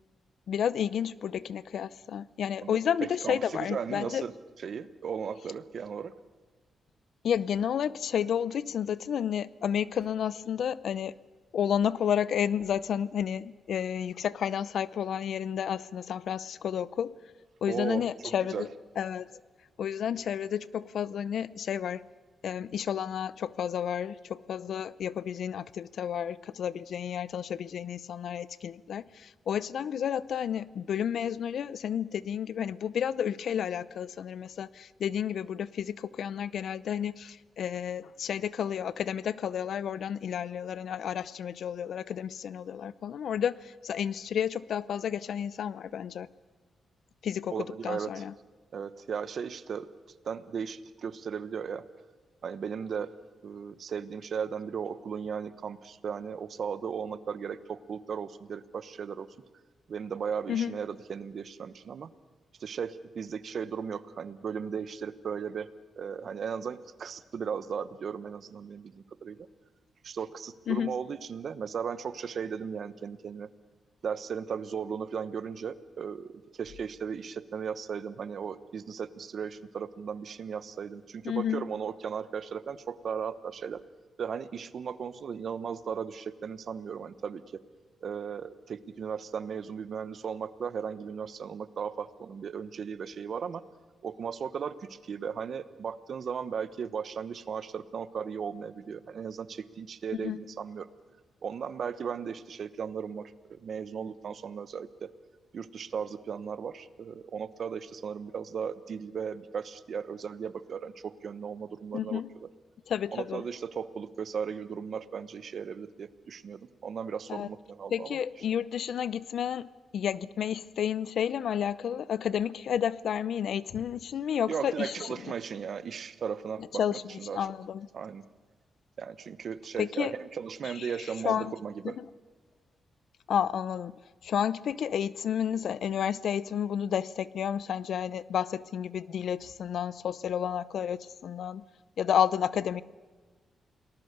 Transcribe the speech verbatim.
Biraz ilginç buradakine kıyasla. Yani o yüzden bir de Peki şey de kampüsün var. düzenli Bence nasıl şeyi, olanakları genel olarak? ya genel olarak şeyde olduğu için zaten hani Amerika'nın aslında hani olanak olarak en zaten hani e, yüksek kaynağa sahip olan yerinde aslında San Francisco'da okul. O yüzden hani Oo, çok çevrede güzel. evet. O yüzden çevrede çok fazla hani şey var. E, iş olanağı çok fazla var. Çok fazla yapabileceğin aktivite var. Katılabileceğin yer, tanışabileceğin insanlar, etkinlikler. O açıdan güzel. Hatta hani bölüm mezunları senin dediğin gibi hani bu biraz da ülkeyle alakalı sanırım. Mesela dediğin gibi burada fizik okuyanlar genelde hani e, şeyde kalıyor, akademide kalıyorlar ve oradan ilerliyorlar. Hani araştırmacı oluyorlar, akademisyen oluyorlar falan. Ama orada mesela endüstriye çok daha fazla geçen insan var bence. Fizik O okuduktan ya evet. sonra. Evet ya şey işte cidden değişiklik gösterebiliyor ya. Hani benim de e, sevdiğim şeylerden biri o okulun yani kampüs ve hani o sağladığı olanaklar gerek topluluklar olsun gerek başka şeyler olsun. Benim de bayağı bir Hı hı. işime yaradı kendimi geliştirmem için ama işte şey bizdeki şey durum yok. Hani bölüm değiştirip böyle bir e, hani en azından kısıtlı biraz daha biliyorum en azından benim bildiğim kadarıyla. İşte o kısıt Hı hı. durumu olduğu için de mesela ben çokça şey dedim yani kendi kendime. Derslerin tabii zorluğunu falan görünce e, keşke işte bir işletmemi yazsaydım. Hani o business administration tarafından bir şey mi yazsaydım. Hı Çünkü hı. bakıyorum ona okuyan arkadaşlara falan çok daha rahatlar şeyler. Ve hani iş bulma konusunda da inanılmaz dara düşeceklerini sanmıyorum. Hani tabii ki e, teknik üniversiteden mezun bir mühendis olmakla herhangi bir üniversiteden olmak daha farklı. Onun bir önceliği ve şeyi var ama okuması o kadar güç ki ve hani baktığın zaman belki başlangıç maaşları falan o kadar iyi olmayabiliyor. Hani en azından çektiğin Hı çileye hı. değdiğini sanmıyorum. Ondan belki ben de işte şey planlarım var. Mezun olduktan sonra özellikle yurt dışı tarzı planlar var. Ee, O noktada işte sanırım biraz daha dil ve birkaç diğer özelliğe bakıyorlar. Yani çok yönlü olma Hı durumlarına hı. bakıyorlar. Tabii O tabii. noktada işte topluluk vesaire gibi durumlar bence işe yarayabilir diye düşünüyordum. Ondan biraz Evet. sorumluluk falan aldım ama Peki işte. yurt dışına gitmenin ya gitme isteğin şeyle mi alakalı? Akademik hedefler mi yine eğitimin için mi yoksa Yok direkt iş için mi? çalışma için ya iş tarafına bakmak Çalışma için için daha çok. anladım. Aynen. Yani çünkü şey yani hem Peki çalışma hem de yaşamı şu orada an kurma gibi. Aa, anladım. Şu anki peki eğitiminiz, yani üniversite eğitimi bunu destekliyor mu sence? Yani bahsettiğin gibi dil açısından, sosyal olanaklar açısından ya da aldığın akademik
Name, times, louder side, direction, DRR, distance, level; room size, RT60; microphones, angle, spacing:
voice 1, 0.5-4.2 7.2-11.1 11.5-17.1 17.6-18.7 19.0-19.3 19.8-22.0 22.4-46.3 47.2-47.5 47.8-48.3 60.5-60.7 70.7-70.9 81.2-81.6 100.2-100.4 111.9-112.3 112.9-113.4 117.3-117.5 117.9-119.7 119.9-125.1 126.8-127.0 127.3-127.9 129.8-130.1 130.6-130.9 131.2-131.5 131.8-132.1 133.3-134.0 134.2-141.6 142.0-142.8, left 8 dB, 75° left, 19 dB, 0.7 m, -31 dB
voice 2, 2.6-6.1 17.7-18.0 18.5-18.7 47.5-48.2 48.7-49.9 50.2-51.8 52.4-53.1 53.4-59.3 59.9-62.1 62.6-65.7 66.0-69.5 70.0-73.5 74.0-83.8 84.2-87.6 88.0-93.6 94.0-100.9 101.4-105.1 105.5-112.5 113.1-118.2 124.5-127.5 127.9-128.2 129.0-132.0, right 7 dB, 60° right, 14 dB, 1.1 m, -36 dB
29.0 x 19.5 x 6.8 m, 1.4 s
cardioid pair, 95°, 0 cm